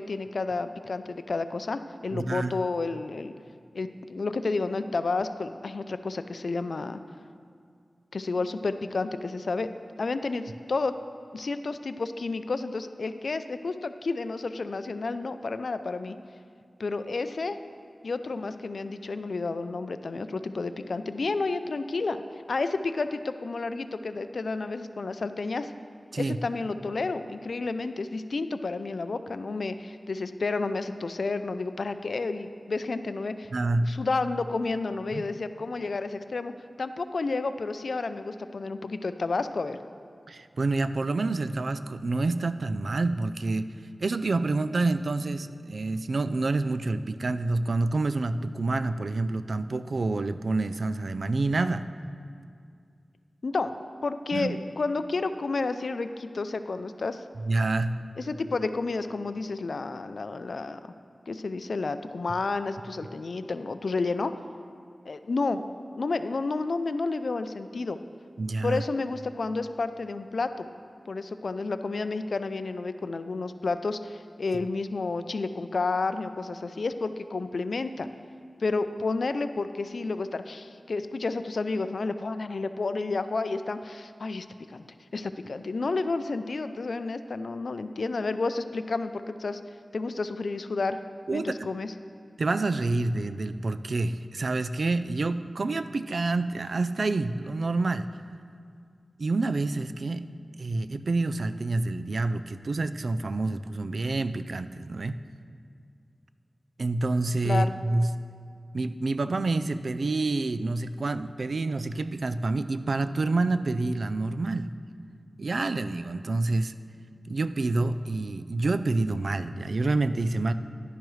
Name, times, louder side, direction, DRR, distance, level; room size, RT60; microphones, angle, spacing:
voice 1, 0.0-3.3 3.7-7.0 8.1-9.7 10.0-10.4 10.7-10.9 11.3-16.2 16.8-17.6 18.0-22.2 22.5-25.7 26.2-33.5 33.8-36.5 36.8-39.8 53.4-53.7 54.0-57.2 58.2-60.8 61.3-64.3 65.1-65.6 65.9-68.0 68.6-70.7 71.1-78.1 78.6-84.9 85.1-89.6 89.9-91.0 91.3-91.9 107.4-107.7, left 3 dB, 70° left, 10 dB, 0.4 m, -31 dB
voice 2, 2.1-2.6 26.1-26.4 33.5-34.0 35.1-35.2 40.3-43.7 44.0-51.9 54.3-54.6 57.5-58.1 68.4-68.8 91.3-91.6 92.4-98.1 99.2-100.2 100.6-105.2 106.8-108.1 108.7-114.7 115.4-116.7 117.3-120.5, right 3 dB, 65° right, 12 dB, 0.3 m, -28 dB
11.0 x 10.0 x 3.1 m, 2.3 s
wide cardioid pair, 85°, 0 cm